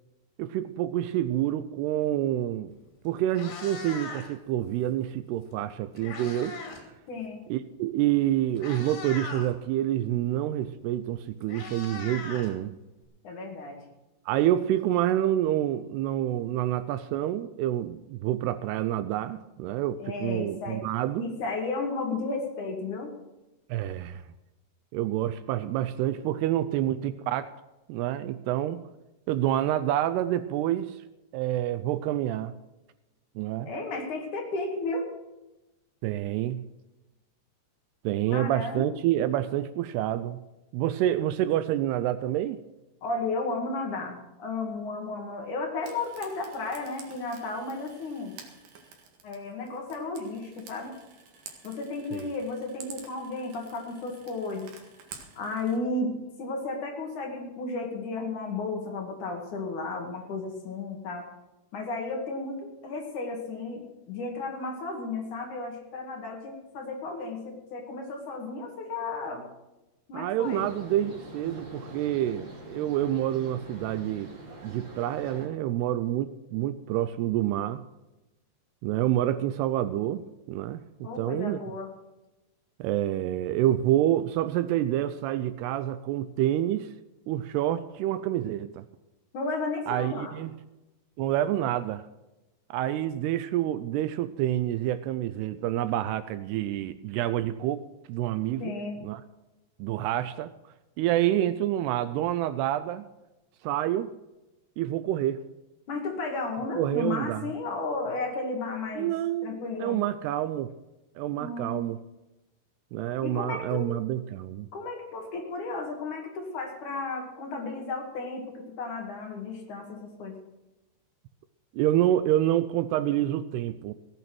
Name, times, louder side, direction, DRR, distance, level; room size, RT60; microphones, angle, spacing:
voice 1, 0.4-2.7 3.0-6.6 7.5-12.7 14.3-21.3 23.7-24.2 24.9-27.5 27.9-28.8 29.3-31.0 31.3-32.5 33.4-33.7 36.0-36.7 38.0-40.4 40.7-42.6 52.1-52.3 70.1-74.3 74.6-77.8 78.8-80.2 80.5-81.6 82.8-86.9 87.3-88.9 89.9-90.5 91.2-92.1 92.7-99.2 99.8-100.5 101.0-103.1 103.6-104.1 104.8-105.4 106.8-107.5 109.0-110.7 111.2-112.0 112.9-114.7 121.7-123.9, right 12 dB, 80° right, 13 dB, 2.5 m, -28 dB
Meow, 2.7-2.9 3.2-4.5 5.5-6.9 7.2-7.4 8.1-8.2 8.6-9.5 10.8-10.9 11.1-13.0, left 4 dB, 70° left, 4.6 m, -40 dB
voice 2, 7.1-7.4 13.2-13.8 20.0-20.8 21.2-23.1 33.7-35.1 38.3-38.9 43.0-48.4 49.2-50.9 51.6-54.7 55.4-56.1 56.4-61.2 61.7-69.4 70.1-70.7 81.0-81.9 89.3-90.3 98.6-99.0 105.9-109.1 109.4-110.0 111.4-112.0 113.2-113.9 114.7-120.4, left 3 dB, 50° left, 2 dB, 3.2 m, -33 dB
Frying (food), 45.8-55.8, right 6 dB, 60° right, 3.2 m, -50 dB
sound 1, 70.4-75.5, right 1 dB, 30° right, 2.7 m, -44 dB
18.0 x 9.0 x 6.1 m, 1.0 s
omnidirectional pair, 4.9 m